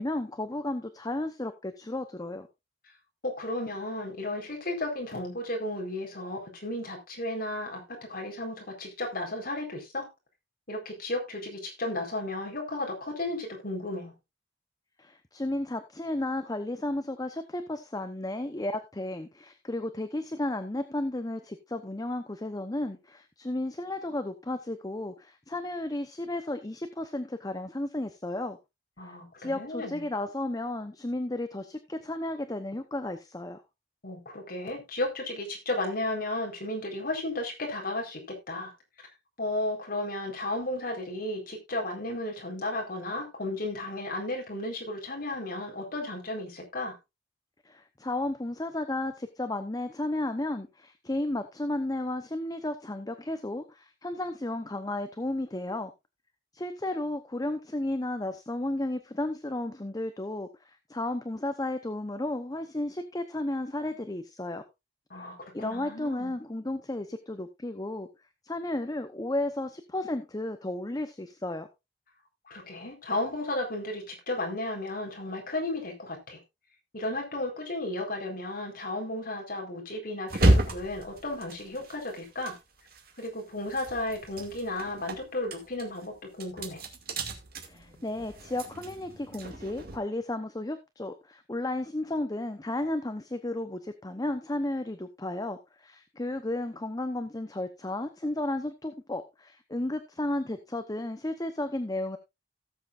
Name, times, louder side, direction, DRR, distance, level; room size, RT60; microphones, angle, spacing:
voice 1, 0.0-2.5 15.0-28.6 29.0-33.6 47.6-55.9 56.5-64.6 65.2-65.3 65.5-68.1 68.4-71.7 87.7-102.2, left 1 dB, 20° left, 8 dB, 0.8 m, -33 dB
voice 2, 3.2-10.1 10.7-14.1 29.0-30.0 34.0-38.2 38.5-38.7 39.4-47.0 65.1-66.3 72.5-76.4 76.9-82.6 83.2-86.8, left 1 dB, 55° left, 1 dB, 4.3 m, -34 dB
sound 1, 80.3-83.3 83.6-90.0, right 1 dB, 60° right, 2.3 m, -31 dB
17.5 x 7.7 x 2.5 m, 0.23 s
head